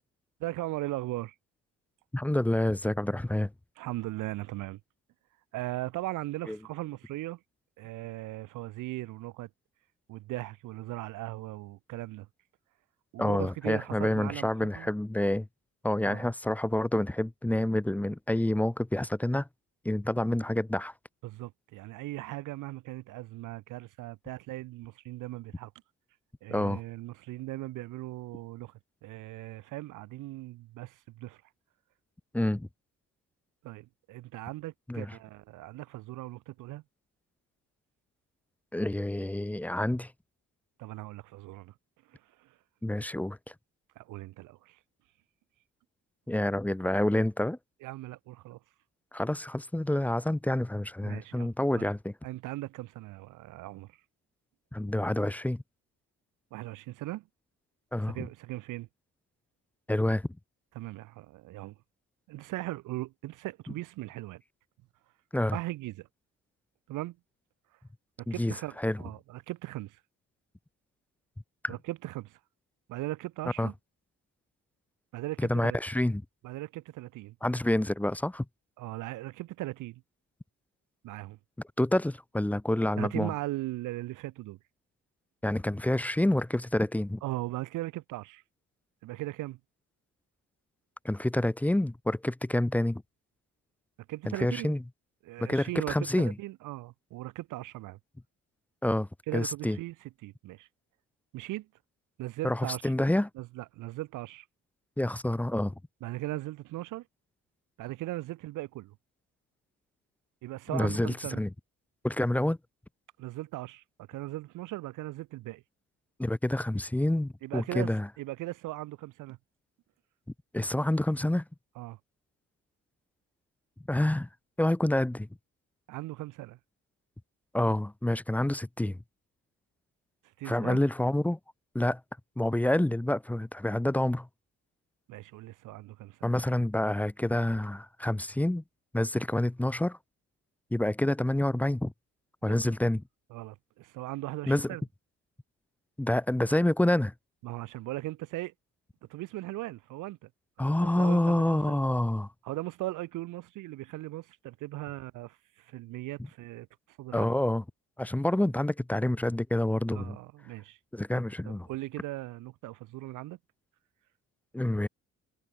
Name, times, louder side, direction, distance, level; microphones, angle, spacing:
voice 1, 0.4-1.3 3.8-4.8 5.5-7.4 7.8-9.5 10.1-12.3 13.1-14.5 14.7-14.9 16.1-16.3 21.2-25.7 26.4-28.7 29.0-31.4 33.6-36.8 40.8-41.7 42.4-42.5 44.0-44.8 47.8-48.6 51.0-51.5 51.8-51.9 52.2-53.9 56.5-57.2 58.0-58.9 60.7-61.7 62.3-64.4 65.5-66.1 66.9-67.2 68.3-70.0 71.7-72.4 72.9-73.7 75.1-75.8 76.4-77.3 78.8-80.0 81.0-81.4 83.0-84.6 87.2-88.4 89.0-89.6 94.1-94.7 95.2-98.0 99.3-99.9 100.2-100.7 101.3-101.7 102.2-102.9 103.3-104.4 106.0-107.0 107.8-108.9 110.4-111.4 113.2-113.8 114.1-115.6 117.4-117.9 118.2-119.4 121.8-122.0 125.9-126.6 130.4-130.8 135.1-136.3 142.4-142.7 143.3-144.8 147.4-148.5 149.1-150.3 151.0-151.8 152.4-156.7 157.0-157.3 159.9-160.8 161.5-163.4, right 17 dB, 90° right, 1.2 m, -38 dB
voice 2, 2.1-3.5 6.5-6.6 13.2-15.5 15.8-19.5 19.8-20.9 26.5-26.8 32.3-32.7 34.9-35.1 38.7-40.1 42.8-43.5 46.3-47.6 49.1-52.1 54.7-55.6 57.9-58.3 59.9-60.3 65.3-65.6 68.3-69.0 71.6-71.7 73.6-73.7 75.4-76.2 77.4-78.5 81.8-83.3 85.4-87.2 91.0-93.0 94.3-94.8 95.4-96.4 98.8-99.8 102.4-103.3 105.0-105.7 110.7-111.5 112.0-112.6 116.2-118.1 120.5-121.4 123.9-124.3 124.6-125.3 127.5-129.0 130.5-131.4 131.7-132.0 132.4-134.3 136.2-138.6 138.9-140.0 140.7-141.9 142.4-143.0 144.5-144.7 146.0-147.1 150.6-152.3 157.1-157.6 158.0-160.2 160.9-161.7 164.5-164.9, left 1 dB, 5° left, 0.5 m, -28 dB
cardioid pair, 90°, 30 cm